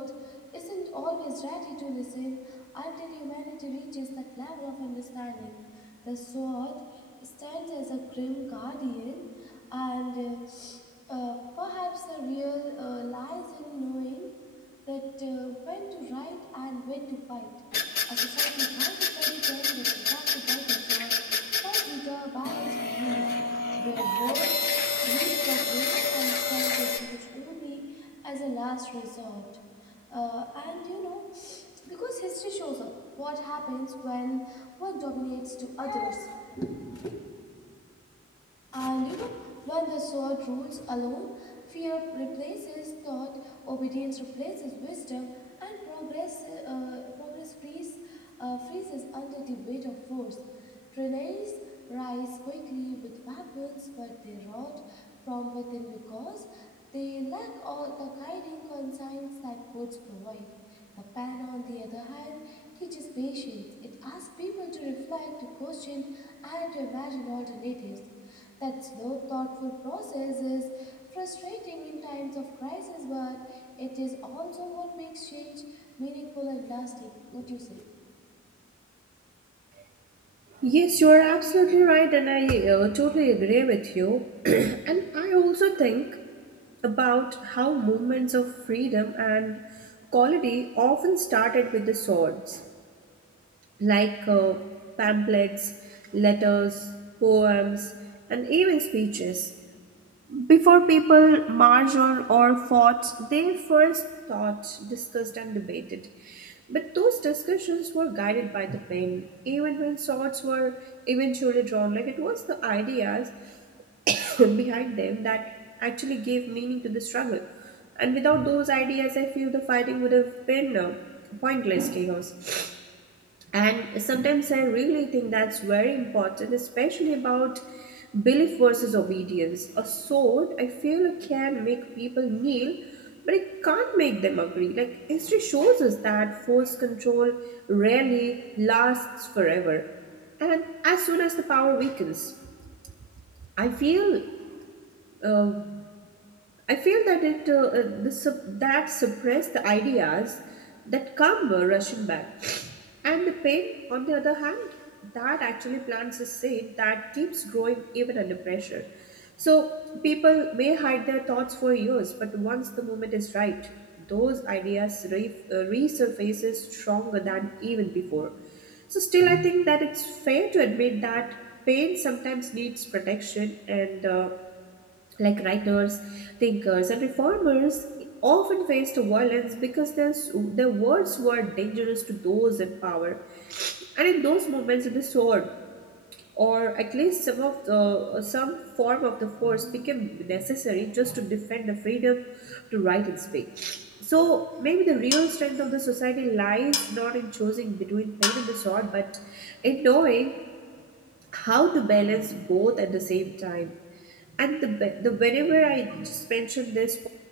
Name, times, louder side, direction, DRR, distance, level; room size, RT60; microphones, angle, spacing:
voice 1, 0.0-10.8 11.1-14.3 14.9-17.5 17.9-23.2 23.5-24.5 25.0-29.4 29.8-37.1 38.7-50.4 50.6-51.5 51.9-56.7 56.9-60.5 60.7-60.8 61.1-63.6 64.0-68.0 68.3-77.8, equal, 20° left, -2 dB, 1.8 m, -37 dB
sound 1, 17.7-21.8 22.4-27.0, left 4 dB, 50° left, 1.1 m, -27 dB
voice 2, 80.5-86.1 86.8-92.6 93.8-94.6 95.0-96.9 97.2-97.9 98.3-99.5 100.3-110.8 111.1-113.6 114.1-115.5 115.8-121.0 121.4-122.7 123.5-139.9 140.4-142.3 143.6-144.3 145.2-145.8 146.7-152.7 153.0-154.7 155.1-159.7 160.0-163.6 164.1-171.3 171.7-174.4 175.2-177.8 178.2-185.5 186.4-200.4 201.3-203.7 204.0-207.1, right 5 dB, 45° right, 7 dB, 0.3 m, -24 dB
sound 2, 193.9-200.4, left 7 dB, 90° left, 0.7 m, -36 dB
21.0 x 15.0 x 2.9 m, 2.3 s
head